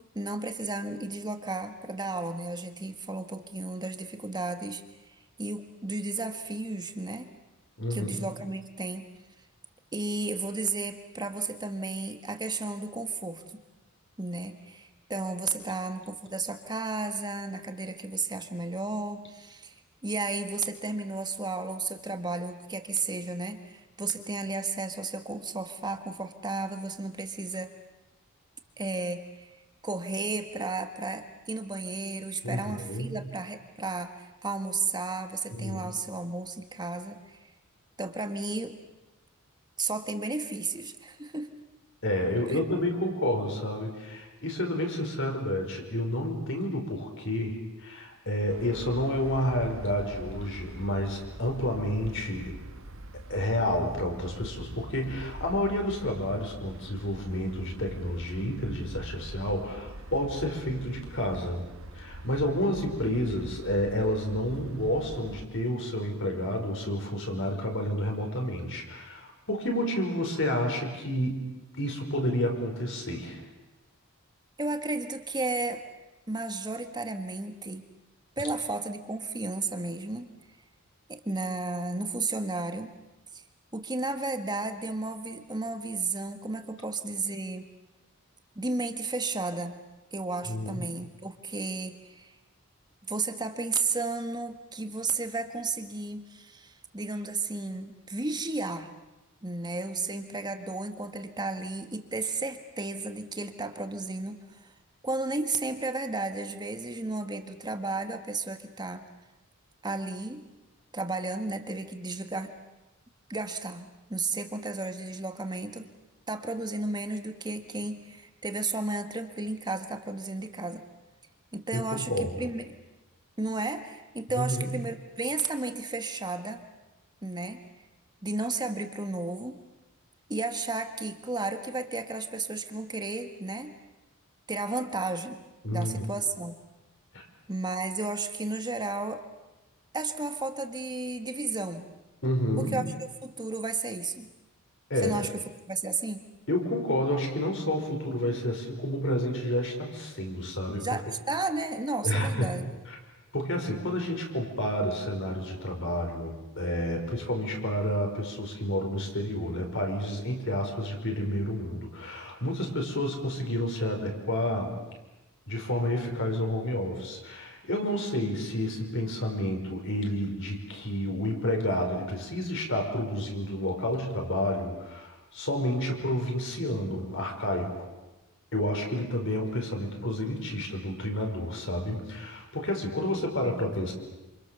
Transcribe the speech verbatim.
não precisar me deslocar para dar aula, né? A gente falou um pouquinho das dificuldades e o- dos desafios, né, que o Uhum. deslocamento tem. E eu vou dizer para você também a questão do conforto, né? Então, você tá no conforto da sua casa, na cadeira que você acha melhor, e aí você terminou a sua aula, o seu trabalho, o que quer que seja, né? Você tem ali acesso ao seu con- sofá confortável, você não precisa correr para ir no banheiro, esperar uma fila Uhum. para almoçar, você tem lá o Uhum. seu almoço em casa. Então, para mim, só tem benefícios. É, eu, eu também concordo, sabe? E sendo bem sincero, Beth, eu não entendo o porquê. É, isso não é uma realidade hoje, mas amplamente real para outras pessoas, porque a maioria dos trabalhos com desenvolvimento de tecnologia e inteligência artificial pode ser feito de casa. Mas algumas empresas, é, elas não gostam de ter o seu empregado ou o seu funcionário trabalhando remotamente. Por que motivo você acha que isso poderia acontecer? Eu acredito que é majoritariamente pela falta de confiança mesmo na, no funcionário, o que na verdade é uma, vi- uma visão, como é que eu posso dizer, de mente fechada, eu acho também, Hum, porque você está pensando que você vai conseguir, digamos assim, vigiar, né, o seu empregador enquanto ele está ali e ter certeza de que ele está produzindo, quando nem sempre é verdade. Às vezes, no ambiente do trabalho, a pessoa que está ali trabalhando, né, teve que desligar, gastar não sei quantas horas de deslocamento, está produzindo menos do que quem teve a sua manhã tranquila em casa, está produzindo de casa. Então, eu eu acho que concordo. primeiro, não é? Então, eu acho que Uhum, primeiro vem essa mente fechada, né, de não se abrir para o novo e achar que, claro, que vai ter aquelas pessoas que vão querer, né, ter a vantagem da uhum. situação. Mas eu acho que, no geral, acho que é uma falta de, de visão. Porque eu acho que o Uhum. futuro vai ser isso. Você não acha que o É, futuro vai ser assim? eu concordo, acho que não só o futuro vai ser assim, como o presente já está sendo, sabe? Já Porque está, né? Nossa, é verdade. Porque assim, quando a gente compara cenários de trabalho, é, principalmente para pessoas que moram no exterior, né, países entre aspas de primeiro mundo, muitas pessoas conseguiram se adequar de forma eficaz ao home office. Eu não sei se esse pensamento ele de que o empregado ele precisa estar produzindo no local de trabalho somente provinciano, arcaico. Eu acho que ele também é um pensamento proselitista, doutrinador, sabe? Porque assim, quando você para para pensar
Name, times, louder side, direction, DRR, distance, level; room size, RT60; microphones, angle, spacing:
voice 1, 0.0-4.8 5.4-7.3 7.9-9.0 9.9-13.6 14.2-19.7 20.0-27.7 28.8-29.6 29.8-37.4 38.0-38.8 39.8-41.6 42.5-42.6 74.6-75.8 76.3-77.8 78.4-80.3 81.1-82.9 83.3-83.4 83.7-87.6 88.5-89.8 90.1-92.3 93.0-98.9 99.4-104.7 105.0-109.0 109.8-110.5 110.9-112.5 113.3-115.9 116.3-120.8 121.5-122.8 123.4-126.6 127.2-127.6 128.2-129.6 130.3-133.7 134.5-135.4 135.7-136.5 137.5-139.2 139.9-141.8 142.6-142.8 143.2-144.3 145.0-145.3 145.7-146.2 150.8-152.7 183.4-183.7, right 3 dB, 20° right, 7 dB, 1.7 m, -33 dB
voice 2, 7.8-8.2 32.4-33.2 35.5-35.8 42.0-52.5 53.3-61.7 61.9-73.4 90.5-90.9 121.7-122.3 124.4-124.7 135.6-136.0 137.1-137.3 142.2-142.8 144.9-145.3 146.5-150.9 152.0-153.0 153.3-164.7 165.5-177.9 178.5-183.9, left 1 dB, 60° left, 3 dB, 5.3 m, -30 dB
sound 1, 48.5-65.5, right 1 dB, 60° right, 1.5 m, -44 dB
28.0 x 27.5 x 7.0 m, 1.1 s
head